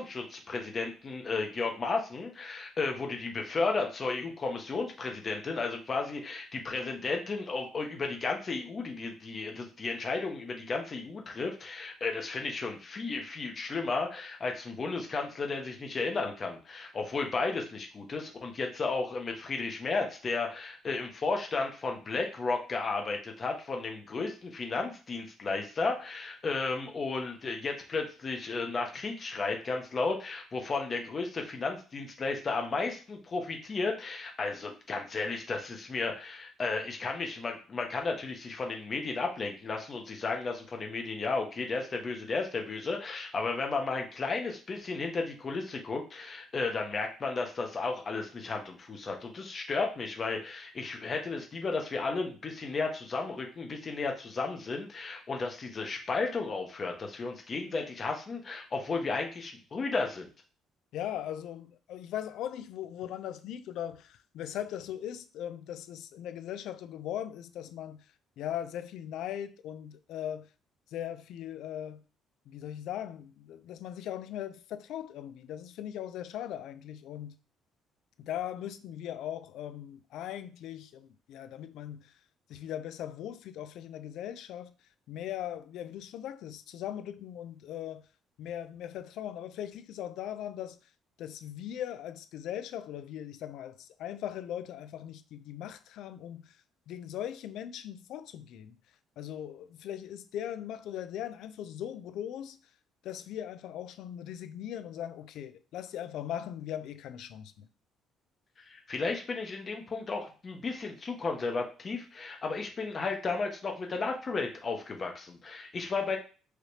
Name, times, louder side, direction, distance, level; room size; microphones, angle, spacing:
voice 1, 0.0-60.3 108.7-116.2, left 4 dB, 30° left, 1.0 m, -33 dB
voice 2, 60.9-68.0 68.4-70.5 70.9-72.0 72.5-77.4 78.2-82.1 82.5-84.7 85.1-88.0 88.4-90.8 91.2-96.5 96.9-98.8 99.2-102.6 103.0-107.7, left 11 dB, 75° left, 0.4 m, -39 dB
4.9 x 2.9 x 3.3 m
cardioid pair, 145°, 0 cm